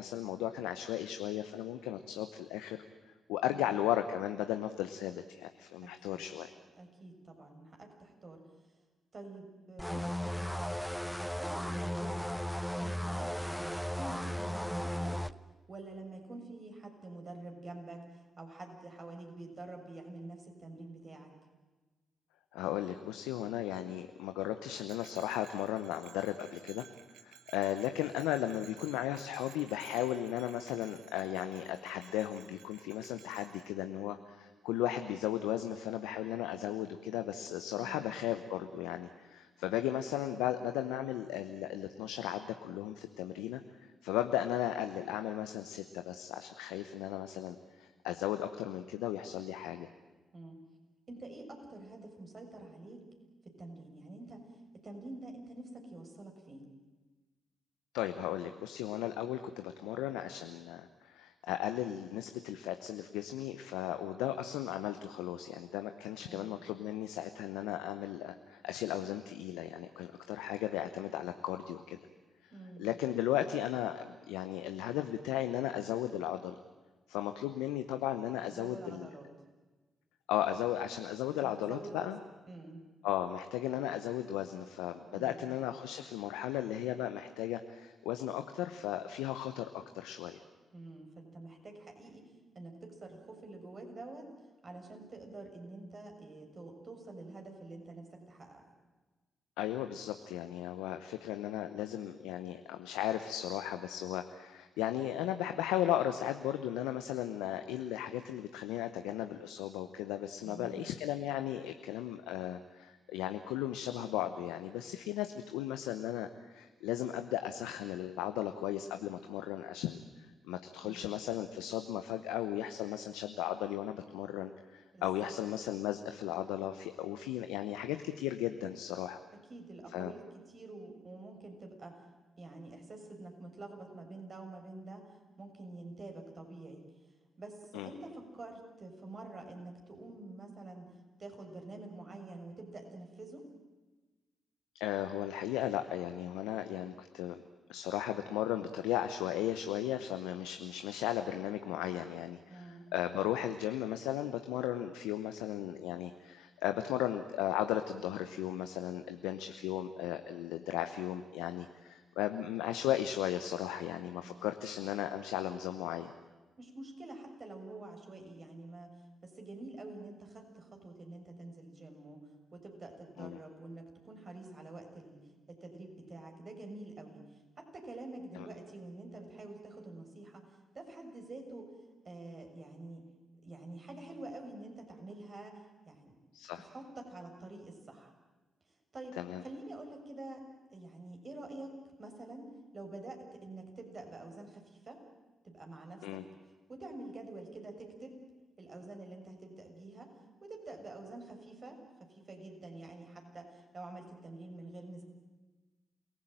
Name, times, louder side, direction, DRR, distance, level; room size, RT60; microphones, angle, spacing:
voice 1, 0.0-2.8 3.3-6.5 9.9-10.0 22.5-26.8 27.2-49.9 57.9-72.0 72.4-72.5 72.8-76.5 77.1-79.1 80.3-82.2 83.0-90.4 99.6-120.0 120.4-129.2 129.9-130.1 137.7-137.9 144.7-147.4 147.7-166.1 173.2-173.4 178.3-178.5 186.3-186.6 189.2-189.4 196.0-196.2, left 12 dB, 85° left, 8 dB, 0.9 m, -36 dB
voice 2, 5.8-6.2 6.7-8.4 9.1-10.7 11.2-12.2 12.8-15.2 15.7-18.0 18.4-21.3 37.7-38.0 50.3-50.6 51.1-53.0 53.4-54.4 54.7-56.7 66.2-66.5 72.5-72.9 78.4-79.3 81.4-82.1 82.5-82.8 85.1-85.5 90.7-94.3 94.6-98.6 110.4-110.9 120.8-121.0 124.9-125.3 129.5-130.2 130.5-131.9 132.4-135.0 135.4-136.8 137.4-140.9 141.2-143.4 152.5-152.9 164.2-164.5 166.6-168.9 169.2-172.2 172.5-175.2 175.5-177.2 177.6-180.5 180.7-181.7 182.0-183.0 183.4-185.6 185.9-186.2 186.7-188.1 188.9-189.2 189.4-190.4 190.7-191.7 192.0-195.0 195.4-196.2 196.7-198.2 198.6-200.1 200.4-201.8 202.1-205.0, right 2 dB, 45° right, 3 dB, 6.7 m, -47 dB
sound 1, 9.8-15.3, equal, ahead, 1.0 m, -36 dB
Bell, 24.7-33.7, right 10 dB, 80° right, 1.2 m, -57 dB
28.0 x 18.0 x 9.0 m, 1.2 s
hypercardioid pair, 45°, 0 cm